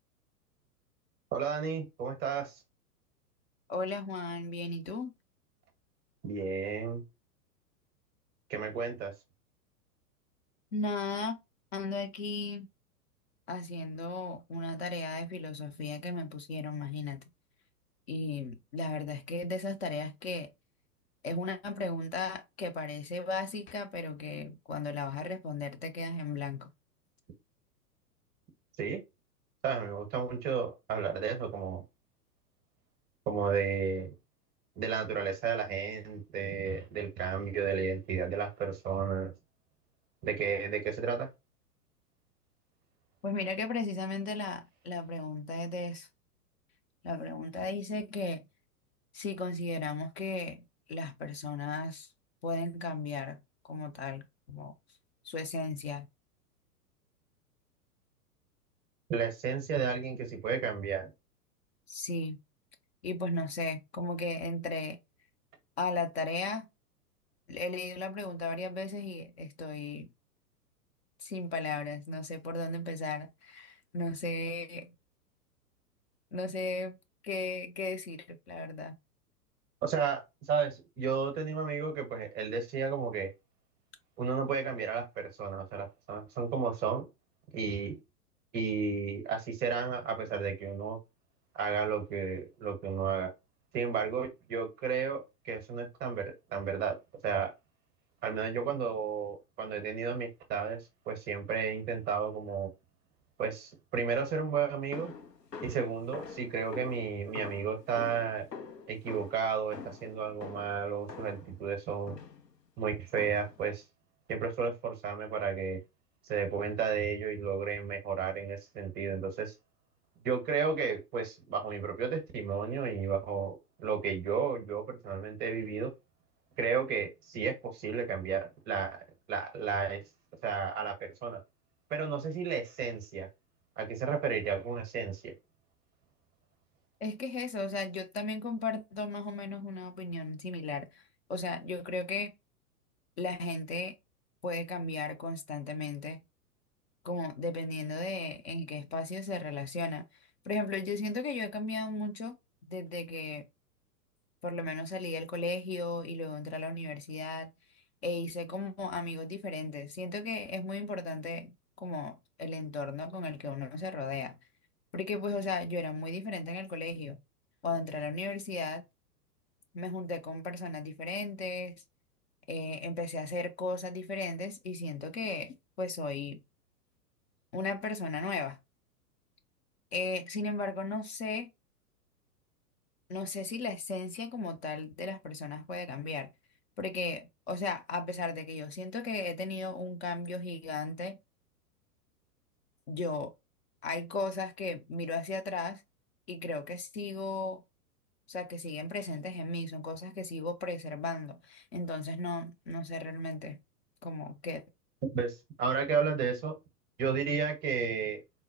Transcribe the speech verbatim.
Hola Dani, ¿cómo estás? Hola Juan, bien, ¿y tú? Bien, ¿qué me cuentas? Nada, ando aquí haciendo una tarea de filosofía que me pusieron, imagínate. Y la verdad es que es de esas tareas que es una pregunta que parece básica, pero que cuando la vas a responder te quedas en blanco. ¿Sí? ¿Sabes? Me gusta mucho hablar de eso, como, como de, de la naturaleza de la gente, del cambio, de la identidad de las personas. ¿De qué, de qué se trata? Pues mira que precisamente la, la pregunta es de eso. La pregunta dice que si consideramos que las personas pueden cambiar como tal, como su esencia. La esencia de alguien que sí puede cambiar. Sí, y pues no sé, como que entré a la tarea, he leído la pregunta varias veces y estoy sin palabras, no sé por dónde empezar, no sé, no sé qué, qué decir, la verdad. O sea, ¿sabes? Yo tenía un amigo que pues él decía como que uno no puede cambiar a las personas, o sea, las personas son como son y, y así serán a a pesar de que uno haga lo que, lo que uno haga. Sin embargo, yo creo que eso no es tan, ver- tan verdad. O sea, al menos yo cuando, cuando he tenido amistades, pues siempre he intentado como, pues primero ser un buen amigo y segundo, si creo que mi, mi amigo está equivocado, está haciendo algo malo, sus actitudes son muy feas, pues siempre suelo esforzarme para que se dé cuenta de ello y logre mejorar en ese sentido. Entonces, yo creo que, pues, bajo mi propio testimonio y bajo lo que yo, yo personalmente he vivido, creo que sí es posible cambiar la, la, la, es- o sea, a la persona. Pero no sé si la esencia, ¿a qué se referiría con esencia? Es que es eso, o sea, yo también comparto más o menos una opinión similar, o sea, yo creo que la gente puede cambiar constantemente como dependiendo de en qué espacio se relaciona. Por ejemplo, yo siento que yo he cambiado mucho desde que por lo menos salí del colegio y luego entré a la universidad e hice como amigos diferentes. Siento que es muy importante como el entorno con el que uno se rodea. Porque pues, o sea, yo era muy diferente en el colegio. Cuando entré a la universidad me junté con personas diferentes, eh, empecé a hacer cosas diferentes y siento que pues soy una persona nueva. Eh, sin embargo, no sé. No sé si la esencia como tal de las personas puede cambiar, porque, o sea, a pesar de que yo siento que he tenido un cambio gigante, yo hay cosas que miro hacia atrás y creo que sigo, o sea, que siguen presentes en mí, son cosas que sigo preservando. Entonces no, no sé realmente como que, Pues ahora que hablas de eso, yo diría que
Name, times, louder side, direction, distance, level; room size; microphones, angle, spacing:
voice 1, 1.3-2.5 6.2-7.0 8.5-9.1 28.8-29.0 29.6-31.8 33.3-34.1 34.8-39.3 40.2-41.3 59.1-61.1 79.8-83.3 84.2-87.1 87.5-88.0 88.5-91.0 91.5-93.3 93.7-97.0 97.2-97.5 98.2-102.7 103.4-105.1 105.6-108.5 108.9-112.2 112.8-113.8 114.3-115.8 116.3-119.5 120.2-125.9 126.6-129.0 129.3-130.0 130.4-131.4 131.9-133.3 133.8-135.3 205.1-206.5 207.0-208.2, right 6 dB, 20° right, 0.7 m, -33 dB
voice 2, 3.7-5.1 10.7-11.4 11.7-12.7 13.5-17.2 18.1-20.5 21.2-26.7 43.2-46.1 47.0-48.4 49.1-52.1 52.4-53.4 53.7-54.7 55.2-56.1 61.9-62.4 63.0-65.0 65.8-66.7 67.5-70.1 71.2-74.9 76.3-77.0 77.2-78.9 137.0-141.0 141.3-142.3 143.2-143.9 144.4-146.2 147.0-150.0 150.4-152.4 152.7-153.5 154.4-157.5 158.0-161.5 161.8-164.4 164.9-167.1 167.6-168.9 169.7-171.8 172.5-176.4 177.5-178.6 179.9-181.5 183.1-186.3 186.8-191.2 192.9-193.3 193.8-195.8 196.3-197.6 198.3-203.6 204.0-204.6, left 3 dB, 45° left, 0.5 m, -36 dB
sound 1, 104.9-111.6 112.1-112.5 113.2-113.7, left 5 dB, 90° left, 0.7 m, -45 dB
3.9 x 2.0 x 2.6 m
figure-of-eight pair, 105°, 47 cm